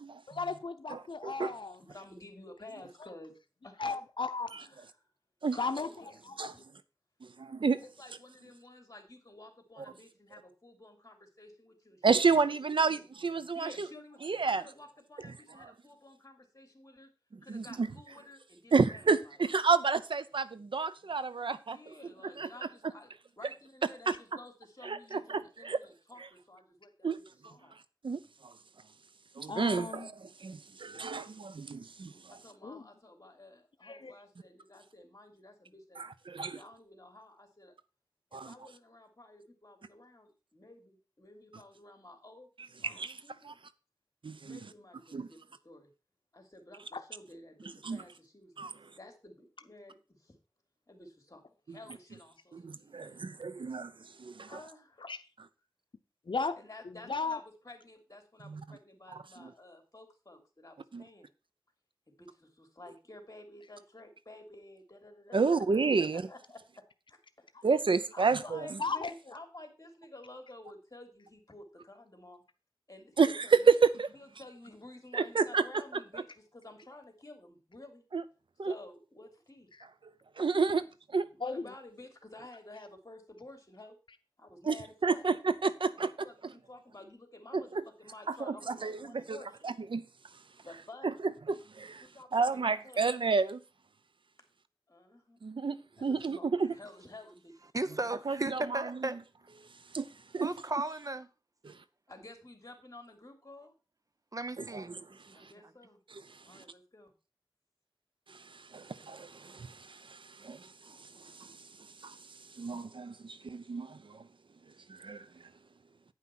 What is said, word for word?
We gotta switch back to uh. But I'm gonna give you a pass, cause uh, it's like one of them ones like you can walk up on a bitch and have a full blown conversation with you, and she, and she wouldn't even know she was the one. Yeah, she, she even, yeah. Could have walked up on that bitch and had a full blown conversation with her. Could have got cool with her and did that. I was about to say slap the dog shit out of her ass. Yeah, like I just I, right then and there that just goes to show me you was talking, so I just let that bitch go. Mm-hmm. Um, I told my I told my uh, homeboy, I said, I said, mind you, that's a bitch that I don't even know how. I said, if I wasn't around probably the people I was around, maybe maybe if I was around my old my old people, maybe we might get a different story. I said, but I'm for sure gave that bitch a pass, and she was that's the man. That bitch was talking hell of shit on social media. Yeah, and that, that's yeah. when I was pregnant. That's when I was pregnant by my uh, folks, folks that I was paying. And bitches was like, "Your baby's a trick, baby." Oh, we disrespectful. I'm like, I'm like, this nigga Logo would tell you he pulled the condom off, and he'll tell you the reason why he's not around me, bitch, is because I'm trying to kill him. Really? So what's the? What about it, bitch? Because I had to have a first abortion, ho. I was mad at you. What you talking about? You look at my motherfucking mic chart. The fuck? Oh my goodness. You so who's calling the? I guess we jumping on the group call. Let me see. I guess so. All right, let's go. It's a long time since you came to my door. Yes, sir.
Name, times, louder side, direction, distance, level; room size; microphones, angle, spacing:
voice 1, 0.3-1.8 3.8-4.5 5.6-5.9 6.2-6.4 29.5-30.1 31.1-31.2 32.6-32.8 33.8-34.1 46.9-47.0 55.0-55.2 56.3-56.6 56.8-57.4 67.5-67.6 67.9-68.0 68.8-69.1 79.8-79.9 81.4-81.6, left 4 dB, 75° left, 0.7 m, -35 dB
voice 2, 0.9-1.5 5.4-5.6 6.4-6.5 7.4-7.8 12.0-13.9 14.2-14.6 15.6-15.7 17.5-17.9 18.7-21.8 22.2-22.5 24.1-24.2 24.8-25.8 27.0-27.2 28.0-28.2 29.4-32.1 36.3-36.6 38.3-38.5 42.8-43.2 43.4-43.5 44.2-44.6 45.1-45.3 47.8-48.0 48.6-48.7 51.7-51.8 52.6-53.9 54.2-54.5 58.4-58.8 59.4-59.5 60.9-61.0 65.3-66.2 67.6-68.8 73.2-74.1 75.1-75.6 78.1-78.2 78.6-78.7 80.4-80.8 81.1-81.3 84.6-84.8 85.0-86.1 87.5-87.8 88.5-89.4 89.6-90.0 91.0-92.1 92.3-93.6 95.4-96.7 98.3-98.8 99.9-100.1 100.3-100.5 101.6-101.7 104.6-104.8 106.5-106.6 108.3-108.4 108.7-110.7 111.4-111.5 112.0-112.1 112.6-114.2 114.9-115.2, right 4 dB, 80° right, 0.7 m, -30 dB
voice 3, 1.5-3.3 3.6-4.0 4.6-4.8 5.5-6.2 6.4-6.6 8.0-13.0 13.5-17.1 17.4-19.3 21.7-27.8 32.3-36.0 36.4-37.7 38.3-42.5 42.8-43.6 44.4-45.9 46.3-48.5 49.0-50.4 50.9-51.4 51.7-53.2 54.5-55.0 56.6-61.3 62.2-65.6 65.9-66.6 67.4-67.6 68.1-72.4 72.9-73.7 74.1-78.0 78.6-79.7 80.7-80.8 81.4-84.0 84.4-85.3 86.2-89.7 90.6-91.1 92.0-93.1 94.9-95.4 96.0-97.5 102.1-103.7 105.3-106.0 106.4-107.1, left 2 dB, 40° left, 3.1 m, -52 dB
voice 4, 97.7-99.2 99.5-99.7 100.4-101.3 104.3-105.0 105.3-105.4, right 2 dB, 45° right, 0.7 m, -35 dB
9.6 x 5.7 x 6.0 m
wide cardioid pair, 65°, 8 cm